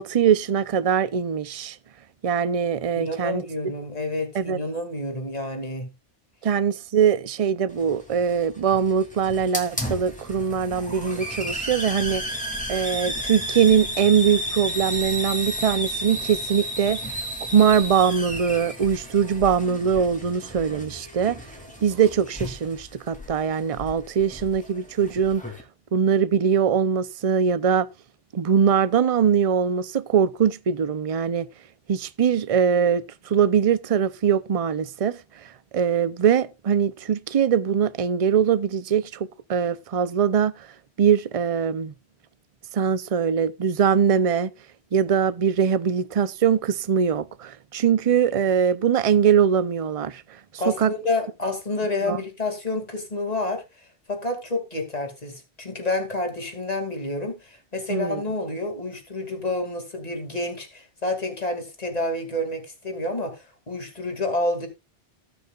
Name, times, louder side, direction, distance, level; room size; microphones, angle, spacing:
voice 1, 0.0-1.8 2.2-3.4 4.3-4.6 6.4-12.2 12.7-17.2 17.5-21.4 21.8-25.4 25.9-27.9 28.3-31.5 31.9-35.2 35.7-40.5 41.0-41.9 42.7-44.5 44.9-50.2 50.7-50.9 52.1-52.2 57.9-58.2, right 7 dB, 40° right, 0.6 m, -22 dB
voice 2, 2.9-5.9 50.6-64.7, left 2 dB, 40° left, 2.7 m, -29 dB
Hiss, 7.7-25.6, equal, 5° left, 2.7 m, -33 dB
19.5 x 6.7 x 2.4 m
omnidirectional pair, 1.0 m